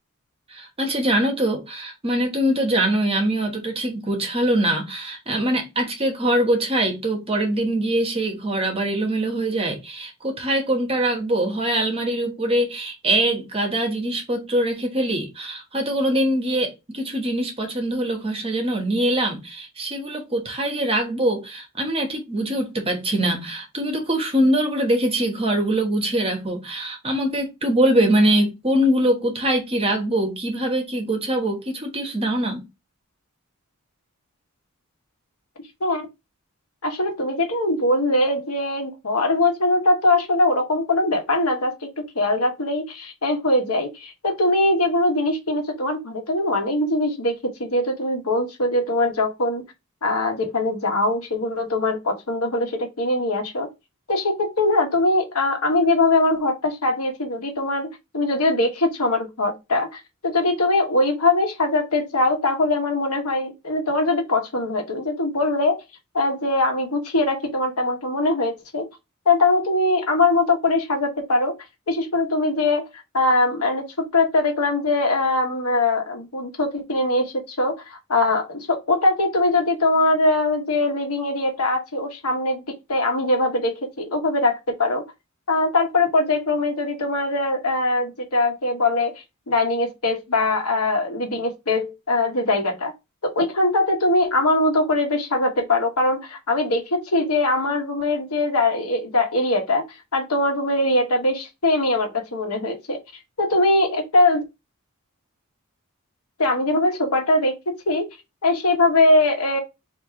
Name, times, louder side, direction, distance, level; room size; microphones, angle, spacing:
voice 1, 0.5-32.6, right 1 dB, 25° right, 1.2 m, -23 dB
voice 2, 36.8-41.7 42.1-49.6 50.0-53.7 54.1-65.8 66.1-68.9 69.2-71.6 71.9-72.8 73.1-82.6 82.9-85.0 85.5-89.1 89.5-92.9 93.2-99.8 100.1-103.0 103.4-104.4 106.4-108.1 108.4-109.6, left 2 dB, 85° left, 1.2 m, -21 dB
3.5 x 2.8 x 4.4 m
head